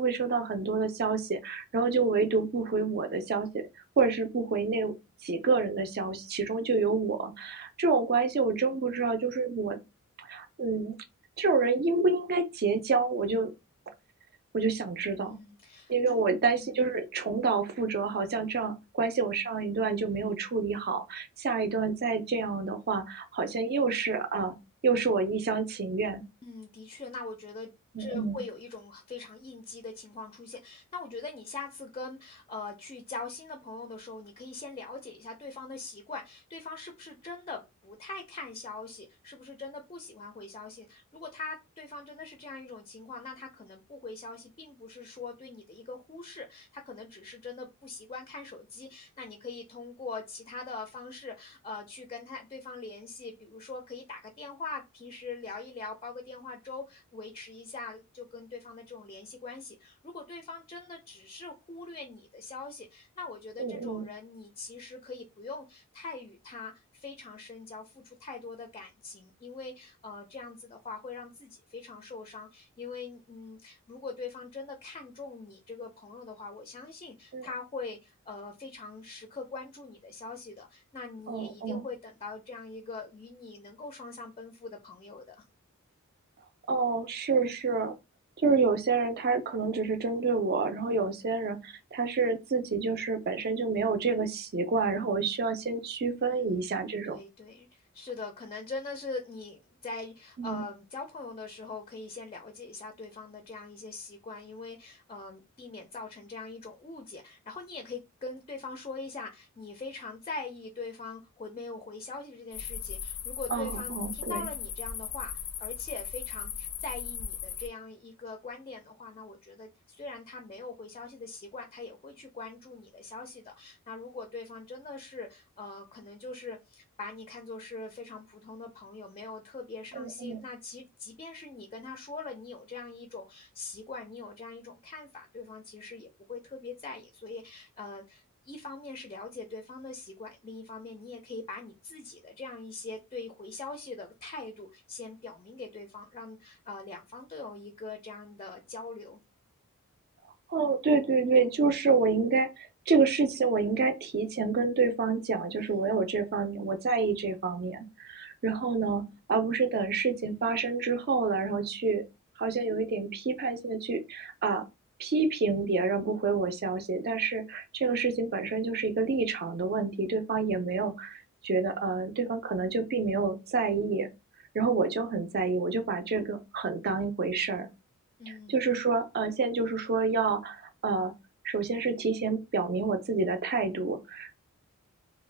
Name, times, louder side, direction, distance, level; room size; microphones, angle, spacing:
voice 1, 0.0-3.5 4.0-4.9 5.2-9.8 10.2-11.0 11.4-13.5 14.5-15.4 15.9-24.6 24.8-26.2 27.9-28.4 63.6-64.0 77.3-77.5 81.3-81.8 86.7-87.9 88.4-97.2 100.4-100.6 113.5-114.4 129.9-130.4 150.5-162.0 162.4-164.6 165.0-174.1 174.5-177.7 178.3-181.1 181.4-184.4, right 4 dB, 45° right, 0.5 m, -28 dB
voice 2, 15.2-16.3 16.6-16.8 26.4-27.7 28.0-85.4 96.3-96.7 97.0-149.2 155.6-155.7 178.2-178.6, left 3 dB, 25° left, 0.4 m, -42 dB
sound 1, 112.5-117.7, left 8 dB, 85° left, 0.5 m, -37 dB
2.5 x 2.2 x 3.2 m
head